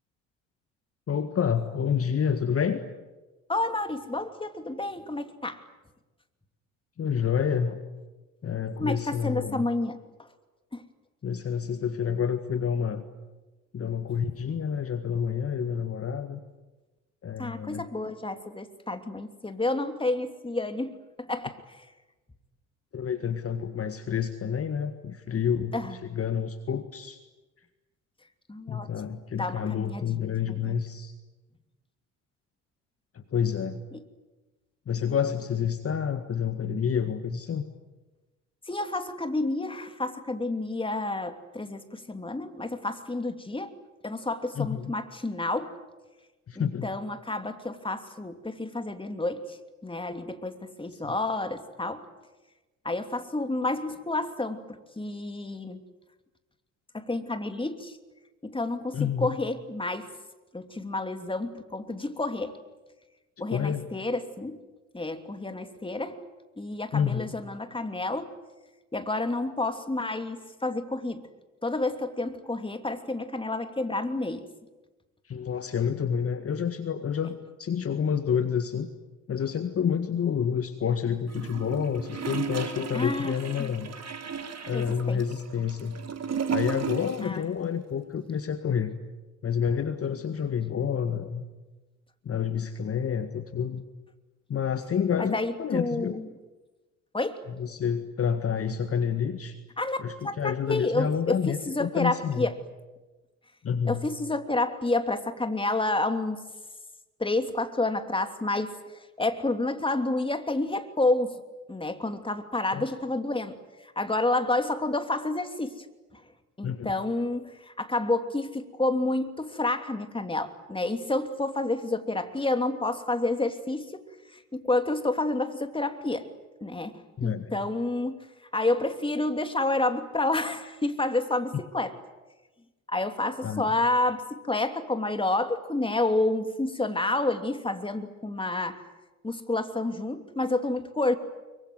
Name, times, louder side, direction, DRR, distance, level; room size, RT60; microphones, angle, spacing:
voice 1, 1.1-2.8 7.0-7.8 8.4-9.6 11.2-13.0 13.7-16.4 17.2-17.9 22.9-27.2 28.7-31.1 33.1-33.8 34.9-37.6 44.6-44.9 46.5-46.9 50.9-51.1 58.9-59.4 63.5-63.9 66.9-67.3 75.2-78.9 79.3-83.9 84.7-86.0 86.5-89.0 89.4-91.4 92.3-93.8 94.5-96.2 97.6-99.6 100.0-102.5 103.6-104.0 112.7-112.9 116.6-116.9 127.2-127.5 133.4-133.7, left 7 dB, 40° left, 9 dB, 1.8 m, -29 dB
voice 2, 3.5-5.6 8.8-10.0 10.7-10.8 17.4-21.6 25.7-25.9 28.5-28.9 29.4-30.7 33.9-34.0 38.7-43.8 44.0-45.8 46.5-49.6 49.8-52.1 52.8-55.8 56.9-58.0 58.4-60.1 60.5-62.6 63.4-64.6 64.9-66.2 66.6-68.4 68.9-71.2 71.6-74.5 82.9-83.3 83.6-83.7 84.7-85.2 87.2-87.4 95.2-96.3 97.1-97.4 99.8-100.0 100.2-102.6 103.8-106.4 107.2-108.7 109.2-111.3 111.7-113.6 113.8-115.9 116.1-116.2 116.6-124.0 124.3-126.3 126.6-128.3 128.5-131.9 132.9-138.8 139.2-141.2, left 2 dB, 15° left, 8 dB, 2.9 m, -29 dB
Gurgling / Toilet flush, 81.3-87.4 87.6-87.7, right 6 dB, 40° right, 3.3 m, -34 dB
25.0 x 23.5 x 9.5 m, 1.1 s
hypercardioid pair, 55°, 37 cm